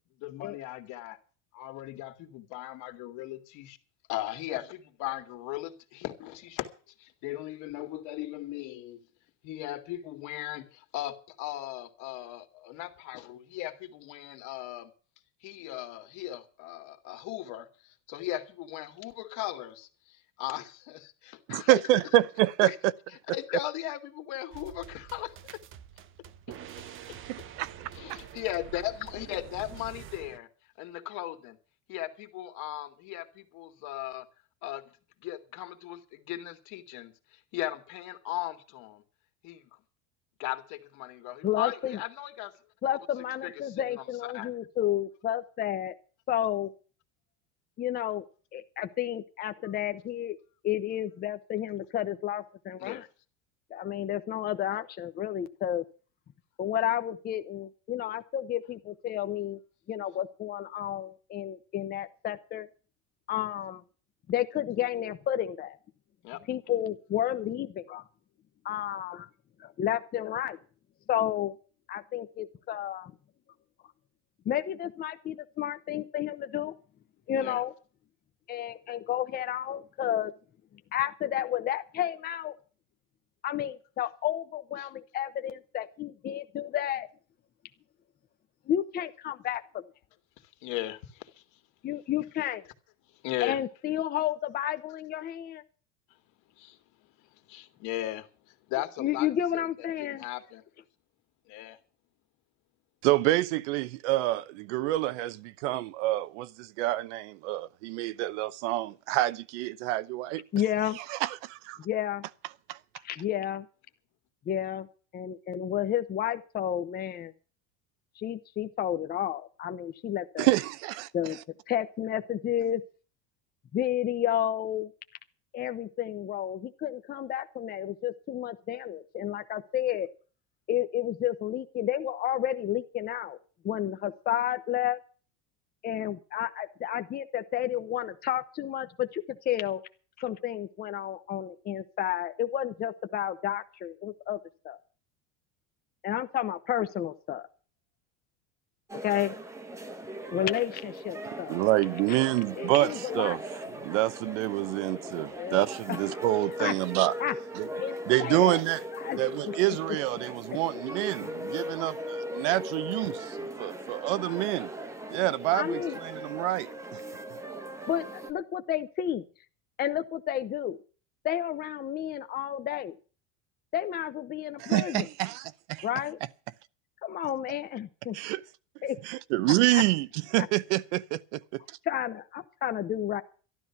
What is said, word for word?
the money I got, I already got people buying my gorilla t-shirt. Uh, he has people buying gorilla t- t-shirts. They don't even know what that even means. He had people wearing uh uh uh not pyro. He had people wearing uh he uh he a, uh, a Hoover. So he had people wearing Hoover colors. Uh, they only had people wearing Hoover colors. He had that. He had that money there in the clothing. He had people. Um. He had people's. Uh. Uh. Get coming to his, getting his teachings. He had them paying alms to him. He got to take his money and go. He plus probably, the, I know he got. Plus the monetization on, on YouTube. Plus that. So, you know, I think after that hit, it is best for him to cut his losses and run. Yeah. I mean, there's no other options really, because. But what I was getting, you know, I still get people tell me, you know, what's going on in, in that sector. Um, they couldn't gain their footing back. Yep. People were leaving um, left and right. So I think it's, uh, maybe this might be the smart thing for him to do, you know, and, and go head on. Because after that, when that came out, I mean, the overwhelming evidence that he did do that, you can't come back from that. Yeah. You you can't. Yeah. And still hold the Bible in your hand. Yeah. That's a you, lot. You get what I'm saying? Happen. Yeah. So basically, uh, Gorilla has become, uh, what's this guy named? Uh, he made that little song, Hide Your Kids, Hide Your Wife. Yeah. Yeah. Yeah. Yeah. And and what his wife told, man, she she told it all. I mean, she let the, the, the text messages, video, everything roll. He couldn't come back from that. It was just too much damage. And like I said, it, it was just leaking. They were already leaking out when Hassad left. And I, I, I get that they didn't want to talk too much, but you could tell some things went on on the inside. It wasn't just about doctrine. It was other stuff. And I'm talking about personal stuff. Okay? Relationship stuff. Like men's butt stuff. That's what they was into. That's what this whole thing about. They doing that, that with Israel. They was wanting men, giving up natural use for, for other men. Yeah, the Bible I mean, explaining them right. But look what they teach. And look what they do. They around men all day. They might as well be in a prison. Right? Come on, man. Read. trying to, I'm trying to do right.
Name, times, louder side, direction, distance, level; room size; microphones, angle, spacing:
voice 1, 0.2-1.2 1.5-3.8 4.1-6.7 7.0-9.1 9.4-14.9 15.4-22.0 22.6-22.8 23.3-25.3 27.1-27.2 27.9-30.5 30.8-31.6 31.9-34.3 34.6-39.0 39.4-39.8 40.4-42.5 43.4-44.5 49.6-49.8 52.8-53.1 66.2-66.4 77.4-77.6 84.8-84.9 90.4-91.6 92.4-92.5 93.1-93.6 96.1-96.2 96.6-99.3 99.5-100.6 101.5-101.8, left 15 dB, 55° left, 2.2 m, -37 dB
voice 2, 21.5-22.9 27.3-27.7 28.1-28.2 103.0-110.4 111.1-111.8 112.7-112.8 120.4-121.1 151.5-153.4 153.8-157.1 157.5-157.7 158.1-158.8 159.2-164.7 165.1-167.0 174.6-175.9 178.1-178.4 179.0-181.8, right 17 dB, 75° right, 0.8 m, -27 dB
sound 1, 24.5-30.4, right 10 dB, 35° right, 0.9 m, -46 dB
voice 3, 41.4-42.0 42.8-45.9 46.3-46.7 47.8-48.2 48.5-50.4 50.6-53.0 53.7-55.8 56.6-59.6 59.9-62.7 63.3-63.8 64.3-65.8 66.5-68.0 68.6-69.3 69.6-70.6 71.1-71.5 71.9-73.1 74.4-76.7 77.3-77.7 78.5-80.3 80.9-82.5 83.4-87.1 88.7-89.8 91.8-92.6 93.4-95.6 99.0-100.3 110.5-111.0 111.8-112.3 113.0-113.7 114.5-114.9 115.1-117.3 118.2-120.5 121.1-121.4 121.7-122.8 123.7-124.9 125.5-130.1 130.7-133.4 133.6-135.0 135.8-139.8 140.2-144.4 144.6-144.8 146.0-147.5 148.9-149.3 150.3-151.6 152.6-153.4 155.0-155.6 156.6-156.7 157.2-157.3 157.8-158.6 158.9-159.5 161.2-161.3 164.2-164.3 165.5-166.0 167.9-169.2 169.8-170.8 171.2-173.0 173.7-175.1 175.8-176.2 177.0-178.2 178.8-179.0 179.7-179.8 180.4-180.5 181.9-183.2, left 11 dB, 25° left, 0.9 m, -31 dB
sound 2, 148.9-168.3, equal, 10° right, 1.1 m, -39 dB
12.5 x 12.5 x 5.9 m
cardioid pair, 150°, 36 cm